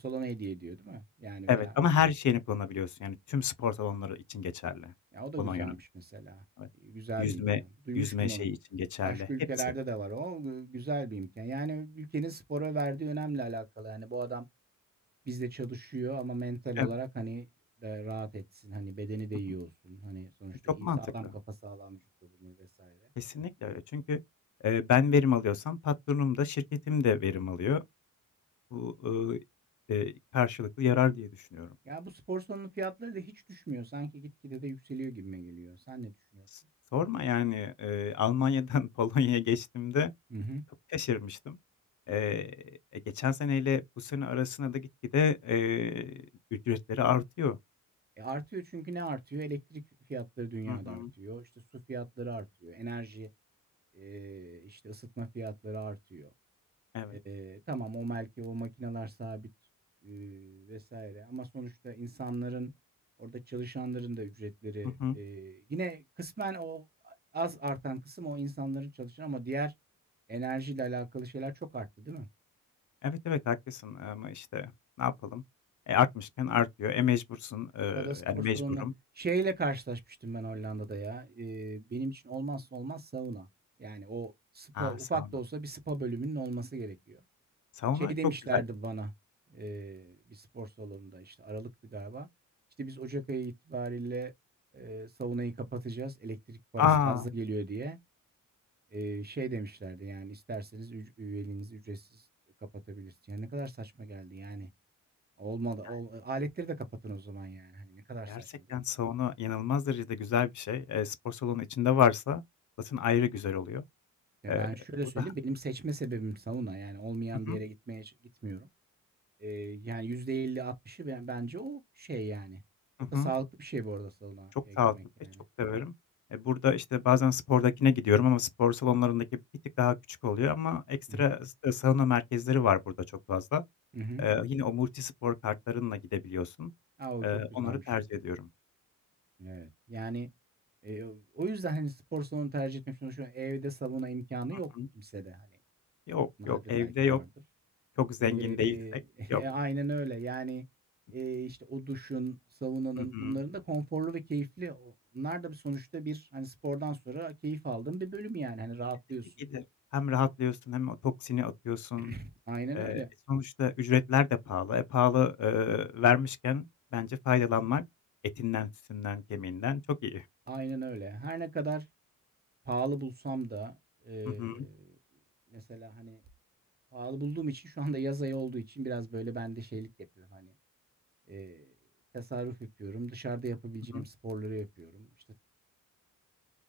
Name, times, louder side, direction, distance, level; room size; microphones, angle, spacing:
voice 1, 0.0-1.7 5.1-6.4 6.8-7.4 7.9-8.5 9.0-14.5 15.3-17.5 17.8-22.0 22.4-23.0 31.8-36.5 40.3-40.6 48.2-49.8 50.1-51.5 51.9-53.3 53.9-56.3 57.1-59.5 60.0-62.7 63.2-69.7 70.3-72.3 77.9-78.8 79.2-83.5 83.8-87.2 87.9-89.1 89.5-92.3 92.8-94.3 94.7-98.0 98.9-102.2 102.9-104.7 105.4-108.7 114.4-118.1 118.4-118.7 119.4-122.6 123.1-125.0 131.1-131.2 133.9-134.2 137.0-137.9 139.4-140.3 140.8-144.7 144.9-145.5 146.4-147.2 148.2-150.6 151.1-152.3 152.6-159.3 162.0-163.1 170.5-171.8 172.7-173.7 174.0-174.9 175.5-176.2 176.9-179.9 180.2-180.5 181.3-181.7 182.1-185.3, right 3 dB, 30° right, 0.9 m, -37 dB
voice 2, 1.5-4.8 5.4-5.7 6.6-6.7 7.2-7.6 8.0-9.3 16.8-16.9 20.8-21.0 23.2-24.2 24.6-27.8 28.7-29.4 29.9-31.7 36.5-36.6 36.9-40.1 40.9-41.6 42.1-42.5 42.9-44.9 45.1-46.2 46.5-47.6 50.7-51.1 56.9-57.2 64.8-65.2 73.0-74.7 75.0-75.4 75.9-78.9 84.8-85.2 87.8-88.1 88.5-88.6 96.8-97.3 108.3-108.4 108.7-112.4 112.8-113.8 114.5-114.7 115.2-115.3 117.5-117.6 123.0-123.3 124.8-124.9 125.6-125.9 126.3-129.2 129.8-129.9 130.2-132.9 133.3-133.6 134.2-136.7 137.2-138.5 144.8-144.9 146.1-147.2 148.0-149.0 149.3-149.4 153.0-153.4 159.5-159.6 159.9-162.1 162.7-163.0 163.3-166.7 166.9-167.8 168.4-170.2 174.3-174.6, left 8 dB, 60° left, 0.6 m, -29 dB
3.2 x 2.4 x 3.7 m
cardioid pair, 65°, 33 cm